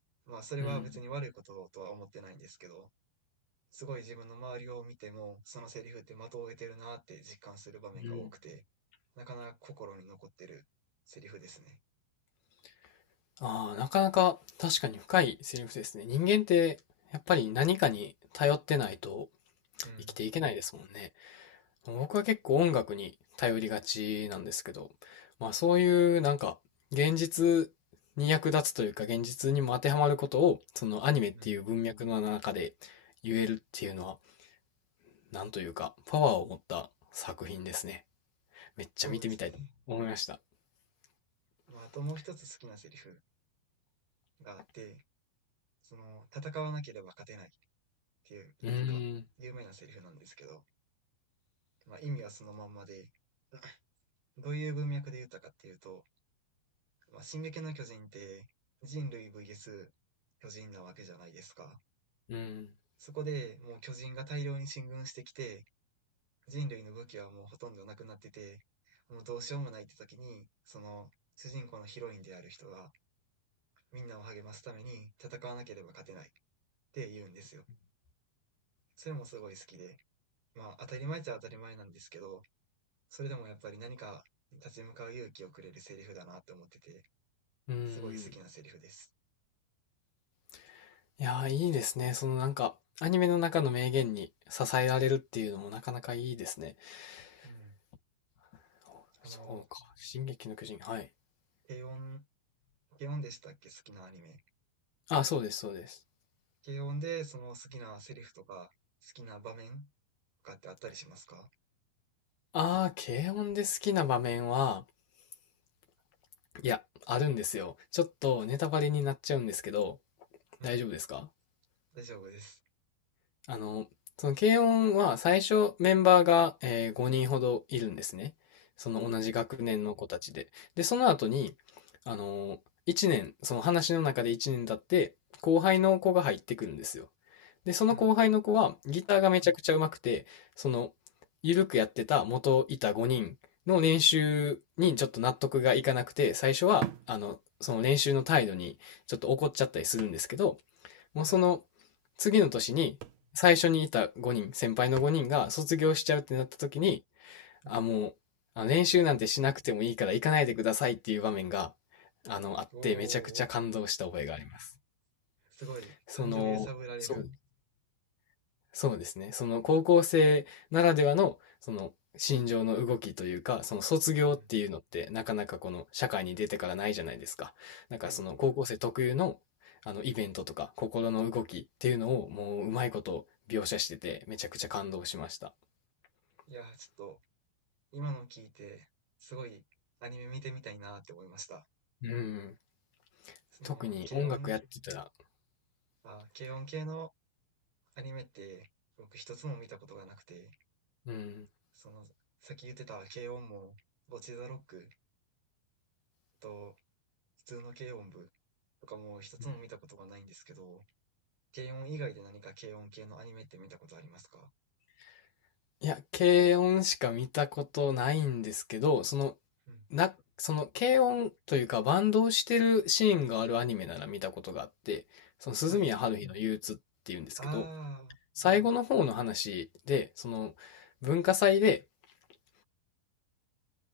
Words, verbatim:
まあそれは別うん。に悪いこととは思ってないんですけど、すごい自分の周りを見ても、そのセリフって的を得てるなって実感する場面が多うん。くて、なかなか心に残ってるセリフですね。ああ、なかなか確かに深いセリフですね。人間ってやっぱり何かに頼ってないとうん。生きていけないですもんね。僕は結構音楽に頼りがちなんですけど、まあそういうなんか現実に役立つというか現実にも当てはまることをそのアニメっていう文脈の中で言えるっていうのはなんというかパワーを持った作品ですね。めっちゃそう見てみたいとですね。思いました。まあ、あともう一つ好きなセリフがあって、その、戦わなければ勝てないっていう、うなんか、ーん。有名なセリフなんですけど、まあ、意味はそのまんまで、どういう文脈で言ったかっていうと、まあ、進撃の巨人って人類 ブイエス 巨人なわけじゃないですか。うん。そこでもう巨人が大量に進軍してきて、人類の武器はもうほとんどなくなってて、もうどうしようもないって時に、その主人公のヒロインである人がみんなを励ますために戦わなければ勝てないって言うんですよ。それもすごい好きで、まあ当たり前っちゃ当たり前なんですけど、それでもやっぱり何か立ち向かう勇気をくれるセリフだなって思ってて、うーすごい好ん。きなセリフです。いやー、いいですね。そのなんか、アニメの中の名言に支えられるっていうのもなかなかいいですね。うん。あの、そうか。進撃の巨人。はい。軽音、軽音でしたっけ、好きなアニメ。あ、そうです、そうです。軽音でその好きなセリフとか好きな場面とかってあったりしますか？あー、軽音で好きな場面は、いや、あるんですよ。ちょっとネタバレになっちゃうんですけど、うん。大丈夫ですか？大丈夫です。あの、その軽音は最初メンバーが、えーごにんほどいるんですね。その同じ学年の子たちで。で、その後に、あの、いちねん、その話の中でいちねん経って、後輩の子が入ってくるんですよ。で、その後うん。輩の子はギターがめちゃくちゃ上手くて、その、ゆるくやってた元いたごにんの練習にちょっと納得がいかなくて、最初は、あの、その練習の態度にちょっと怒っちゃったりするんですけど、もうその次の年に最初にいたごにん、先輩のごにんが卒業しちゃうってなった時に、あ、もう、あ練習なんてしなくてもいいから行かないでくださいっていう場面が、あの、あっおてめちゃくちゃー、感動した覚えがあります。すごい感情揺さその、ぶられる。そう、そうですね。その高校生ならではの、その心情の動きというか、その卒業っていうのってなかなかこの社会に出てからないじゃないですか。なんかはい。その高校生特有のあのイベントとか心の動きっていうのをもううまいこと描写しててめちゃくちゃ感動しました。いや、ちょっと今の聞いてすごいアニメ見てみたいなって思いました。うん。その特に音楽や軽音、ってたら、あ、軽音系のアニメって僕一つも見たことがなくて、うん。そのさっき言ってた軽音もボチザロックと普通の軽音部とかも一つも見たことがないんですけど、軽音以外で何か軽音系のアニメって見たことありますか？いや、軽音しか見たことないんですけど、そのうん。な、その軽音というかバンドをしてるシーンがあるアニメなら見たことがあって、その鈴はい。宮春日の憂鬱っていうんですけど、ああ、最後の方の話で、その文化祭で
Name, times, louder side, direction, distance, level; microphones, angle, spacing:
voice 1, 0.3-2.9 3.7-8.6 9.2-10.6 11.1-11.8 19.8-20.2 31.3-31.6 39.0-39.7 41.7-43.2 44.4-45.0 45.8-47.5 48.3-49.0 49.4-50.6 51.9-53.1 53.5-53.8 54.4-56.0 57.1-58.5 58.8-59.9 60.4-61.8 63.0-65.6 66.5-68.6 68.9-71.1 71.4-72.9 73.9-76.3 76.9-77.6 79.0-80.0 80.6-82.5 83.1-84.2 84.5-87.0 87.9-89.1 97.4-97.8 99.2-99.7 101.7-102.3 102.9-104.4 106.6-108.7 109.0-109.9 110.4-111.5 120.6-120.9 121.9-122.6 128.9-129.2 137.9-138.1 151.2-151.4 157.6-157.8 162.7-163.5 165.5-167.3 174.2-174.3 178.0-178.3 186.5-187.2 187.9-188.9 189.2-189.6 190.0-191.7 193.5-194.6 196.0-197.1 198.0-198.7 199.0-200.6 201.7-202.1 202.4-203.8 204.1-204.9 206.4-206.8 207.5-208.3 208.8-210.8 211.5-214.5 219.7-219.9 225.7-225.9 227.4-228.2, right 3 dB, 85° right, 9.9 m, -44 dB
voice 2, 13.4-16.8 17.1-19.3 19.8-19.9 20.2-21.6 21.9-23.1 23.4-26.6 26.9-27.7 28.2-33.0 33.2-34.2 35.3-36.9 37.1-38.0 38.6-40.4 48.6-49.2 62.3-62.7 87.7-88.2 90.7-90.8 91.2-97.5 98.9-101.1 105.1-106.0 112.5-114.8 116.6-120.0 120.6-121.3 123.5-123.9 124.2-128.3 128.8-131.5 132.1-132.6 132.9-135.1 135.4-137.1 137.4-140.9 141.4-143.4 143.7-150.6 150.8-151.6 152.2-153.0 153.3-158.1 158.6-161.7 162.3-164.7 166.1-166.7 167.1-167.3 168.7-171.4 171.7-179.4 179.9-185.5 192.0-192.5 193.3-193.4 193.6-194.6 194.9-195.1 201.1-201.5 215.8-219.3 219.9-226.8 227.1-227.6 228.4-231.8, left 8 dB, 75° left, 3.9 m, -29 dB
sound 1, 145.1-145.2 145.4-148.1 148.4-148.5 149.1-150.6 150.9-151.0 151.2-151.5 152.4-152.5 152.8-155.6 156.2-156.3, right 10 dB, 55° right, 2.6 m, -43 dB
omnidirectional pair, 4.4 m